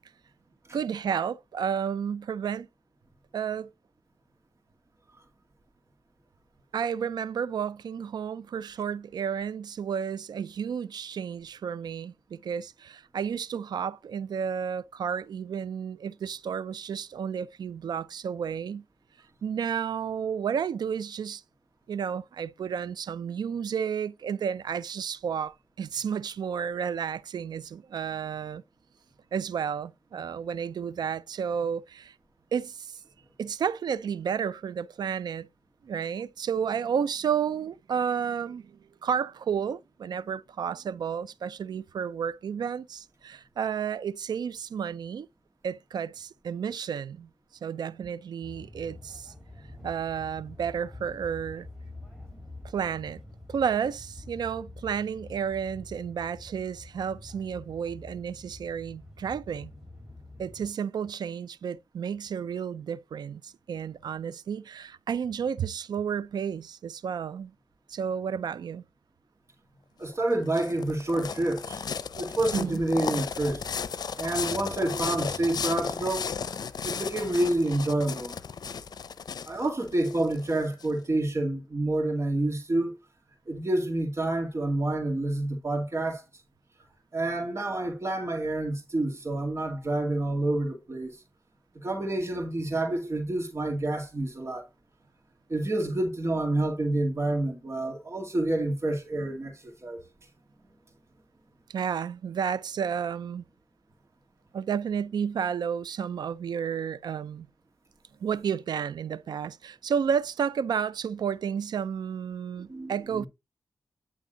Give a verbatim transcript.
Could help um, prevent. Uh, I remember walking home for short errands was a huge change for me because I used to hop in the car even if the store was just only a few blocks away. Now, what I do is just, you know, I put on some music and then I just walk. It's much more relaxing as uh, as well uh, when I do that. So it's it's definitely better for the planet, right? So I also um, carpool whenever possible, especially for work events. Uh, it saves money, it cuts emission, so definitely it's uh, better for our planet. Plus, you know, planning errands in batches helps me avoid unnecessary driving. It's a simple change, but makes a real difference. And honestly, I enjoy the slower pace as well. So, what about you? I started biking for short trips. It was intimidating at first, and once I found safe routes though, it became really enjoyable. I also take public transportation more than I used to. It gives me time to unwind and listen to podcasts. And now I plan my errands too, so I'm not driving all over the place. The combination of these habits reduce my gas use a lot. It feels good to know I'm helping the environment while also getting fresh air and exercise. Yeah, that's um I'll definitely follow some of your um what you've done in the past. So let's talk about supporting some eco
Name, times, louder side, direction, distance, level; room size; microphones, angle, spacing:
voice 1, 0.7-2.7 3.3-3.7 6.7-18.8 19.4-21.4 21.9-28.6 29.3-32.1 32.5-33.0 33.4-35.5 35.8-45.3 45.6-47.3 47.6-49.3 49.8-51.7 52.6-53.2 53.5-59.7 60.4-67.5 67.9-68.8 72.5-72.8 101.7-103.4 104.5-107.5 108.2-113.3, right 7 dB, 85° right, 0.4 m, -31 dB
sound 1, 48.4-60.7, left 2 dB, 5° right, 3.7 m, -47 dB
sound 2, 70.0-80.9, left 6 dB, 70° left, 0.6 m, -35 dB
voice 2, 70.0-71.9 72.2-73.6 74.2-76.3 76.8-78.4 79.5-83.0 83.5-86.2 87.1-91.2 91.7-94.7 95.5-100.0 112.7-113.3, right 2 dB, 40° right, 2.2 m, -28 dB
9.9 x 3.5 x 3.8 m
cardioid pair, 60°, 7 cm